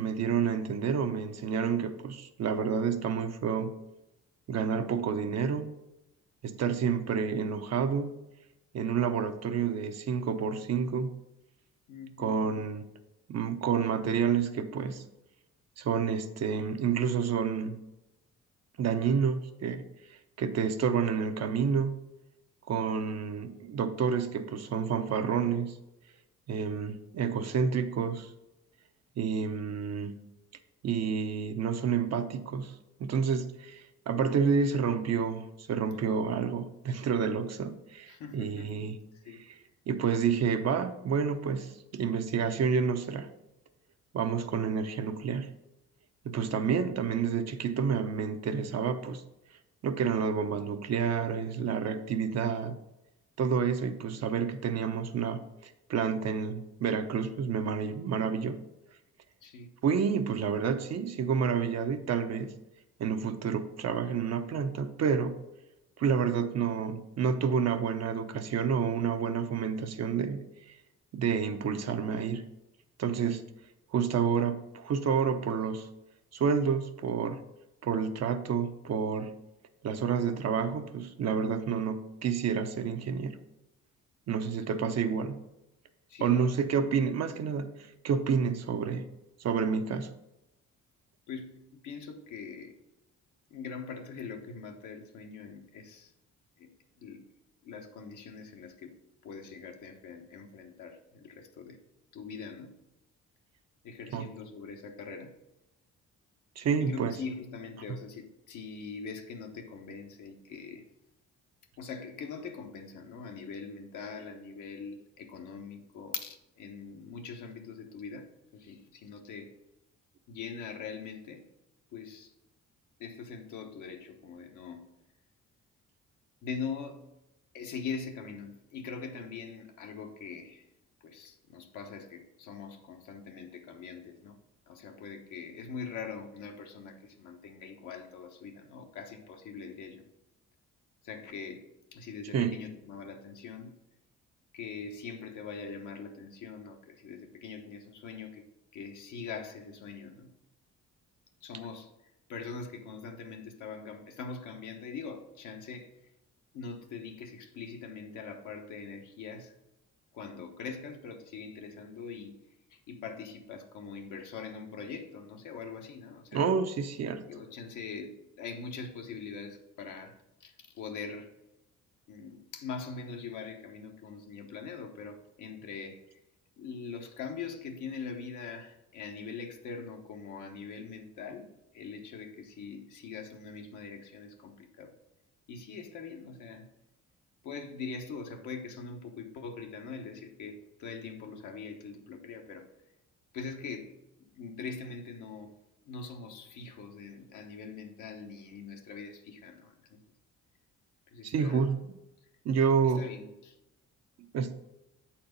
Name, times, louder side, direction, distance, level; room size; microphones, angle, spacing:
voice 1, 0.0-3.7 4.5-5.7 6.4-8.1 8.7-11.1 12.2-12.9 13.3-15.0 15.8-17.8 18.8-19.8 20.4-21.9 22.7-25.8 26.5-28.3 29.2-30.3 30.8-39.0 39.9-43.3 44.1-45.5 46.2-49.2 49.8-52.8 53.4-58.6 59.8-62.5 63.0-65.3 66.0-70.7 71.1-72.5 73.0-73.4 73.9-75.9 76.3-77.4 77.8-79.3 79.8-83.4 84.3-85.4 86.2-89.1 89.4-90.1 104.1-104.3 106.6-107.1 142.3-142.5 166.3-167.3 201.2-201.8 202.4-203.0 204.3-204.5, right 6 dB, 60° right, 0.7 m, -29 dB
voice 2, 11.9-12.4 38.1-38.7 39.1-39.4 46.5-46.9 59.4-59.7 84.8-85.0 86.1-87.0 91.3-92.8 93.5-96.1 96.6-96.7 97.0-97.3 97.6-101.8 102.1-102.8 103.8-105.4 106.8-110.9 111.8-119.5 120.3-121.4 121.9-122.3 123.0-124.9 126.4-127.1 127.5-130.7 131.0-134.4 134.7-140.1 141.0-143.7 144.5-150.3 151.4-151.9 152.3-156.0 156.5-159.6 160.1-166.4 167.3-171.3 172.1-176.2 176.6-184.9 185.5-186.7 187.4-192.7 193.3-194.0 194.3-195.5 195.8-200.0 201.1-201.7 202.8-203.6, left 5 dB, 80° left, 1.1 m, -42 dB
7.8 x 4.4 x 5.3 m
cardioid pair, 90°, 30 cm